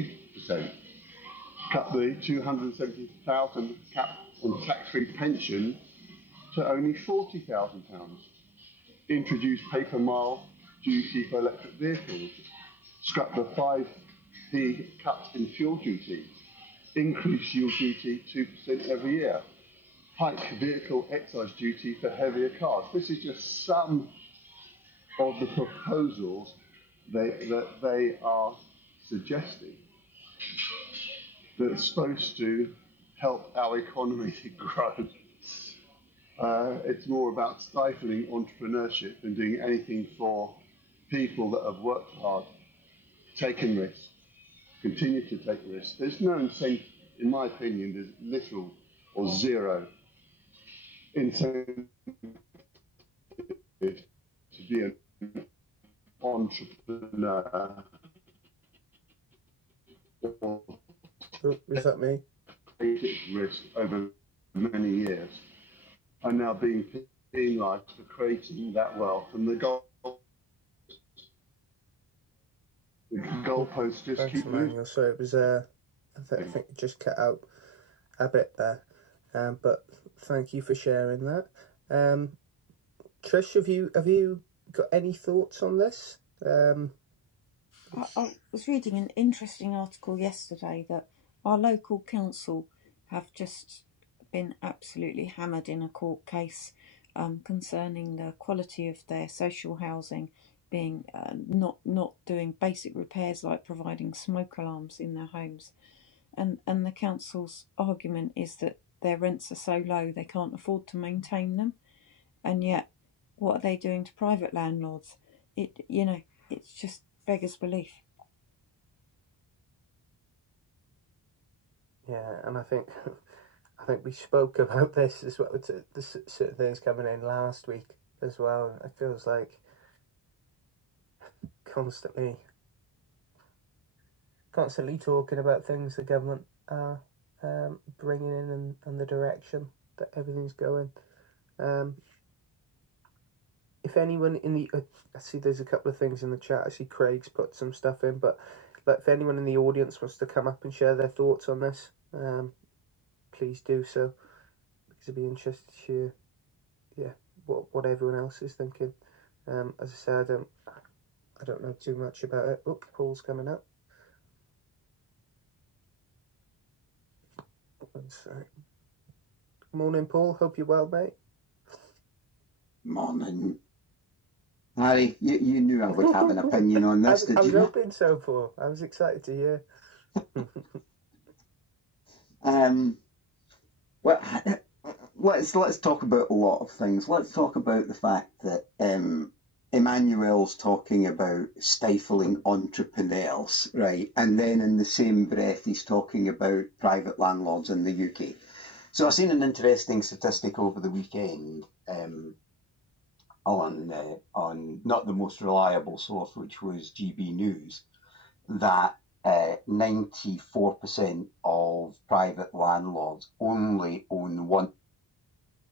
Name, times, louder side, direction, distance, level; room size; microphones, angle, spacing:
voice 1, 0.0-8.3 8.6-14.1 14.3-19.7 20.1-24.8 25.1-26.6 27.1-28.7 29.0-29.8 30.1-32.7 33.2-35.8 36.4-40.6 41.1-42.6 43.3-44.1 44.5-46.9 47.2-48.7 49.1-49.9 50.5-51.9 52.2-52.4 53.8-54.0 54.5-54.9 55.2-55.4 56.2-57.8 60.2-60.8 61.7-61.8 62.8-64.1 64.5-65.9 66.2-67.0 67.3-70.2 71.2-71.3 73.1-74.7 76.4-76.6, equal, 5° right, 1.0 m, -31 dB
voice 2, 61.4-62.2 73.6-73.7 74.2-75.7 76.2-77.8 78.2-78.8 79.3-79.8 80.2-82.3 83.2-84.4 84.7-86.2 86.4-86.9 87.9-88.2 122.1-123.5 123.8-127.8 128.2-129.5 131.2-131.3 131.7-132.4 134.5-136.4 136.7-137.0 137.4-139.7 140.0-140.9 141.6-141.9 143.8-144.8 145.1-152.5 153.3-154.4 155.0-156.1 157.0-157.1 157.5-158.9 159.5-160.8 161.4-163.6 167.9-168.4 169.7-171.1 171.7-171.9 176.0-176.6 177.1-180.0 180.4-180.5, right 7 dB, 40° right, 0.4 m, -28 dB
voice 3, 87.7-91.0 91.4-92.6 93.1-93.8 94.3-100.3 100.7-105.9 106.4-108.7 109.0-111.7 112.4-112.8 113.4-115.1 115.6-116.2 116.5-117.0 117.3-118.0, left 10 dB, 50° left, 0.5 m, -31 dB
voice 4, 172.8-173.5 174.8-177.7 182.4-183.0 184.0-184.6 184.8-189.3 189.7-202.3 203.4-207.8 208.5-208.9 209.2-214.7, left 1 dB, 10° left, 1.5 m, -26 dB
6.3 x 2.1 x 2.3 m
cardioid pair, 80°, 41 cm